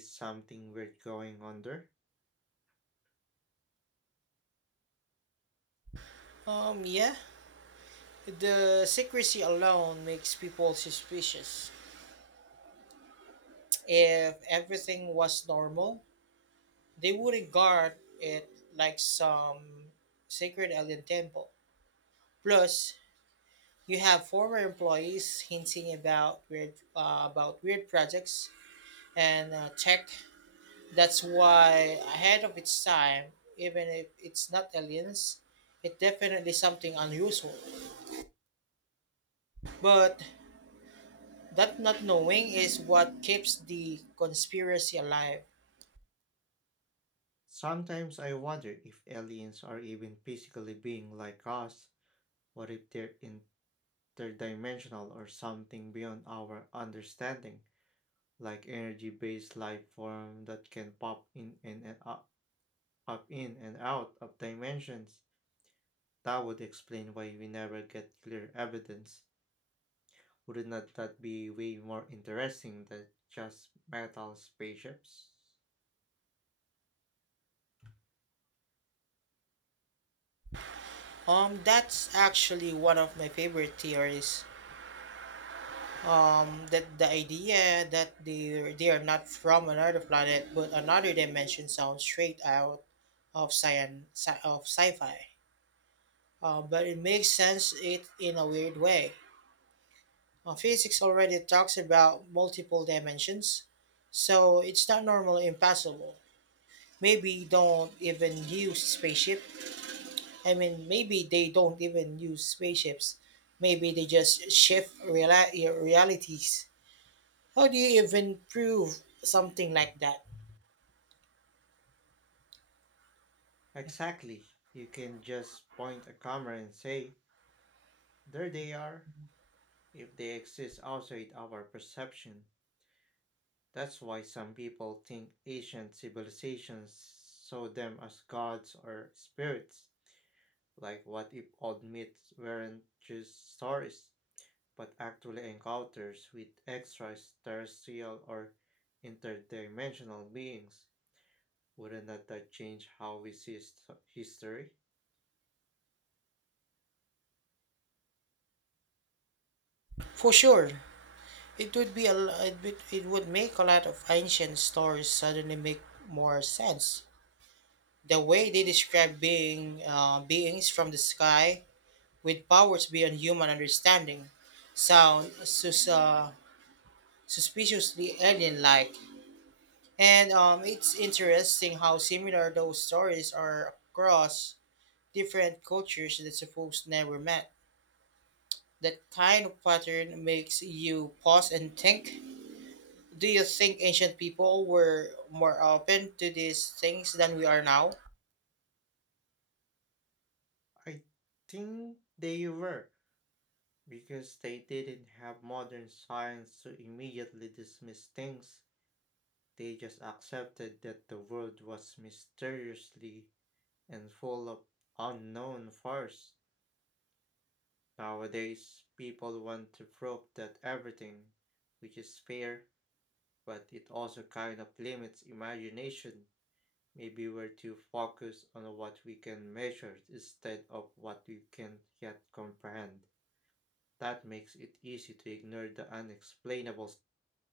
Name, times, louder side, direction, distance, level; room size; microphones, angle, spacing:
voice 1, 0.0-1.8 47.5-51.9 52.6-53.4 54.2-57.6 58.4-62.2 63.1-65.2 66.2-69.2 70.1-75.3 77.8-77.9 120.3-120.5 123.7-127.1 128.3-129.0 129.9-132.4 133.7-140.2 140.8-142.1 142.4-144.1 144.4-144.5 144.8-148.5 149.0-150.8 151.8-154.7 200.8-201.0 201.5-202.9 203.9-208.6 209.6-213.2 213.9-214.6 215.0-216.3 218.0-221.3 221.8-222.6 223.5-226.2 226.9-233.0 234.0-236.9, right 1 dB, 5° right, 1.0 m, -44 dB
voice 2, 5.9-7.3 7.8-12.2 12.6-12.7 13.5-16.0 17.0-18.4 18.7-19.9 20.3-21.5 22.4-22.9 23.9-26.7 26.9-30.3 30.7-34.0 34.3-35.3 35.8-38.2 39.6-40.5 40.9-45.4 80.5-92.8 93.3-95.3 96.4-99.2 100.5-103.6 104.1-106.2 107.0-113.1 113.6-116.6 117.6-120.2 160.0-167.0 168.1-171.6 172.2-174.3 174.8-176.4 177.3-179.4 180.0-184.5 185.1-187.4 188.8-198.0, right 5 dB, 80° right, 0.7 m, -28 dB
8.0 x 4.8 x 2.5 m
head